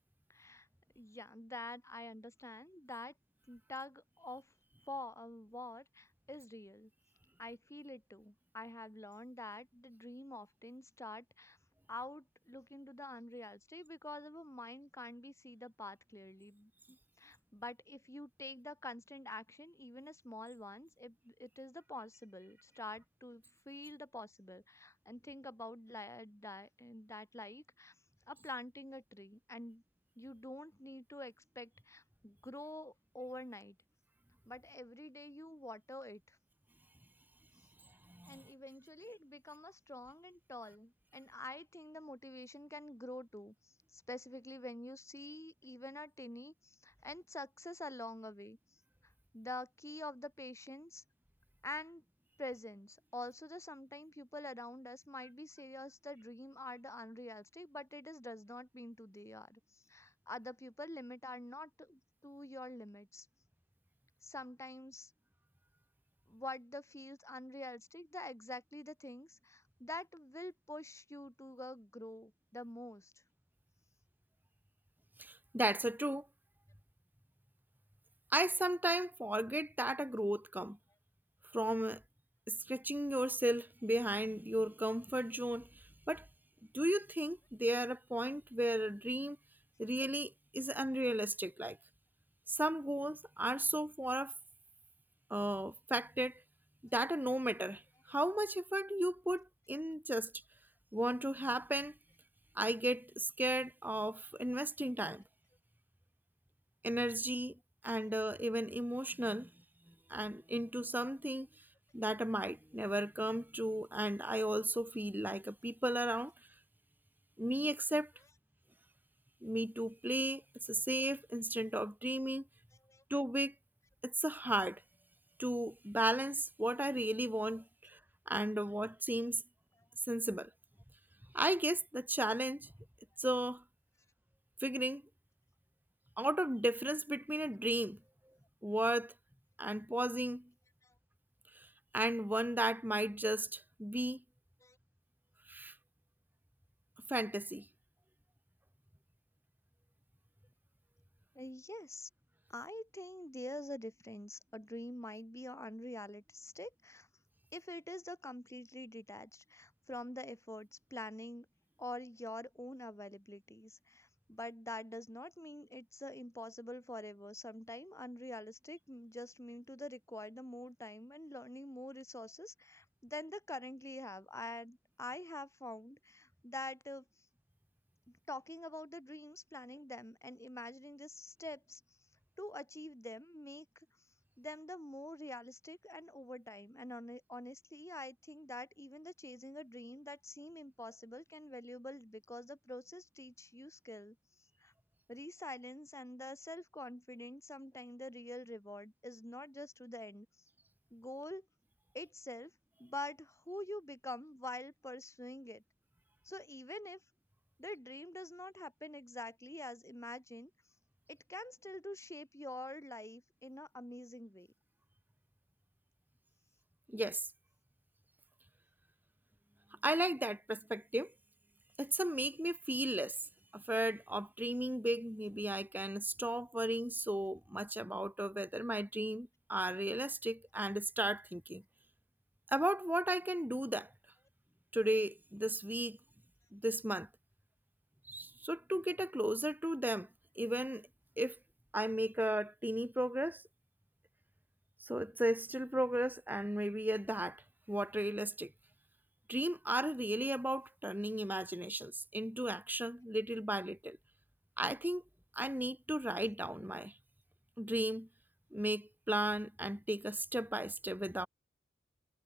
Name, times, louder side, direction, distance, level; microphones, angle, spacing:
voice 1, 0.3-0.7 1.0-3.1 3.5-4.5 4.9-6.9 7.4-11.6 11.9-27.9 28.3-29.8 30.2-33.8 34.5-36.4 38.3-48.6 49.3-51.0 51.6-52.0 52.4-63.3 64.2-65.1 66.3-73.1 122.9-123.0 140.8-140.9 144.6-144.8 151.3-152.1 152.5-157.1 157.5-161.5 161.8-177.0 178.3-181.8 182.4-183.6 184.4-194.2 194.6-194.7 195.1-200.3 200.9-201.5 201.9-202.5 202.8-205.6 206.2-207.0 207.6-210.5 211.1-214.5, left 1 dB, 15° left, 6.5 m, -47 dB
voice 2, 38.1-38.4 75.2-76.2 78.3-80.8 81.5-82.0 82.5-85.7 86.1-86.2 86.7-89.4 89.8-91.8 92.5-94.3 95.3-96.4 96.9-97.8 98.1-100.3 100.9-101.9 102.5-105.2 106.8-107.6 107.8-109.5 110.1-111.5 111.9-116.3 117.4-118.1 119.4-120.4 120.7-122.4 123.1-123.5 124.0-124.8 125.4-128.0 128.3-129.4 130.1-130.5 131.3-132.7 133.2-133.6 134.6-135.0 136.2-138.0 138.6-139.1 139.6-140.5 141.5-141.7 141.9-144.2 145.5-145.7 147.1-147.6 216.9-217.3 219.8-221.1 221.8-223.2 223.5-231.6 232.5-233.9 234.7-236.0 236.5-237.1 238.1-240.1 240.3-240.9 241.2-241.4 241.7-243.4 244.8-247.4 247.7-248.5 249.3-254.0 254.6-255.0 255.3-256.9 257.6-258.1 258.5-261.3, right 1 dB, 10° right, 5.2 m, -35 dB
head